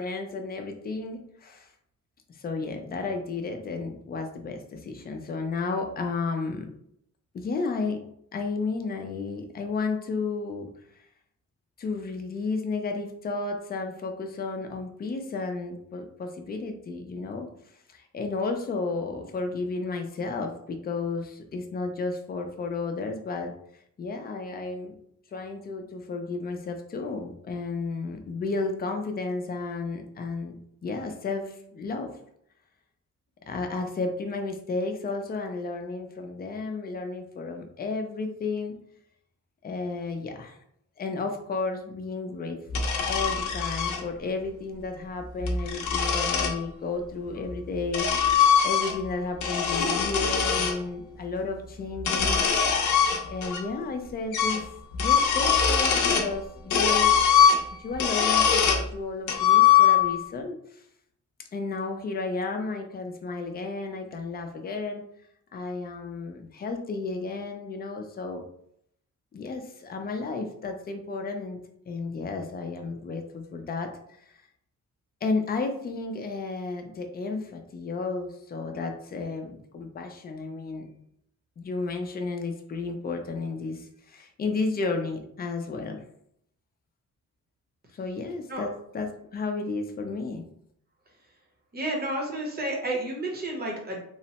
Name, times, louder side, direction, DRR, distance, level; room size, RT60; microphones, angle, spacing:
voice 1, 0.0-1.7 2.4-6.7 7.3-8.0 8.3-10.7 11.8-17.5 17.9-23.5 24.0-25.0 25.3-32.1 33.5-38.8 39.6-40.6 41.0-48.1 48.3-52.5 53.3-54.7 55.0-57.2 57.8-60.8 61.5-65.0 65.5-68.4 69.3-71.6 71.9-73.9 74.2-74.3 75.2-80.9 81.6-86.0 87.9-90.5, left 3 dB, 30° left, 4 dB, 0.4 m, -32 dB
sound 1, 42.7-44.0 45.2-46.6 47.5-49.1 49.4-50.8 51.9-53.6 53.9-54.0 54.3-54.7 54.9-56.3 56.7-58.9 59.3-60.2, left 7 dB, 80° left, 0.5 m, -22 dB
voice 2, 91.7-94.0, right 1 dB, 30° right, 0 dB, 0.8 m, -31 dB
3.1 x 2.0 x 2.8 m, 0.71 s
wide cardioid pair, 140°, 30 cm